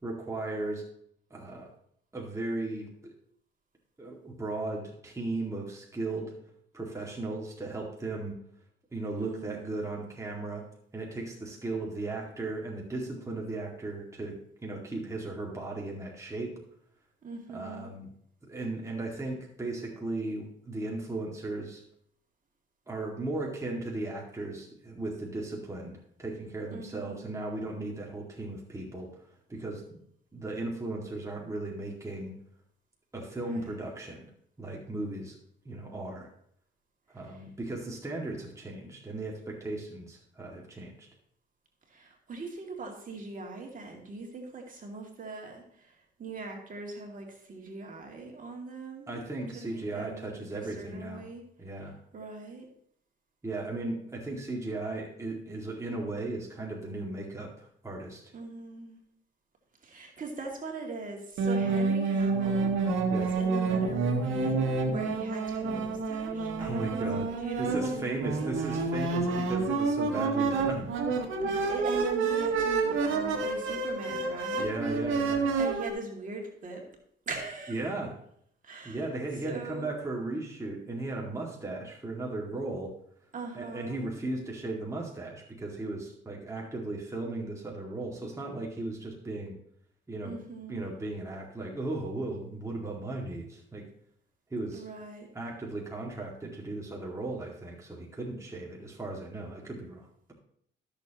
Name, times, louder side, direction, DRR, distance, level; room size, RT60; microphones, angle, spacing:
voice 1, 0.0-0.8 1.3-1.7 2.1-3.1 4.0-6.4 6.7-8.4 8.9-10.6 10.9-16.5 17.5-18.1 18.4-21.8 22.9-29.1 29.5-29.8 30.3-32.3 33.1-34.3 34.6-35.4 35.7-36.3 37.1-41.1 49.1-51.3 51.6-52.0 53.4-58.3 63.1-63.3 66.6-67.3 67.6-70.9 74.6-75.5 77.7-78.1 78.8-82.9 83.5-89.6 90.1-90.4 90.7-93.9 94.5-94.8 95.3-100.3, right 2 dB, 15° right, -2 dB, 2.1 m, -36 dB
voice 2, 9.2-9.8 17.2-17.9 26.7-27.3 33.4-33.8 37.1-37.4 41.9-49.1 49.5-51.4 52.1-52.7 58.3-59.0 59.8-67.1 67.4-68.5 71.4-74.7 75.2-76.8 77.3-77.9 78.6-79.0 79.4-79.9 83.3-84.1 90.2-90.9 94.7-95.3, right 3 dB, 40° right, 1 dB, 2.4 m, -41 dB
sound 1, 61.4-75.9, right 4 dB, 75° right, 1.6 m, -29 dB
13.0 x 6.9 x 3.0 m, 0.69 s
supercardioid pair, 75°, 20 cm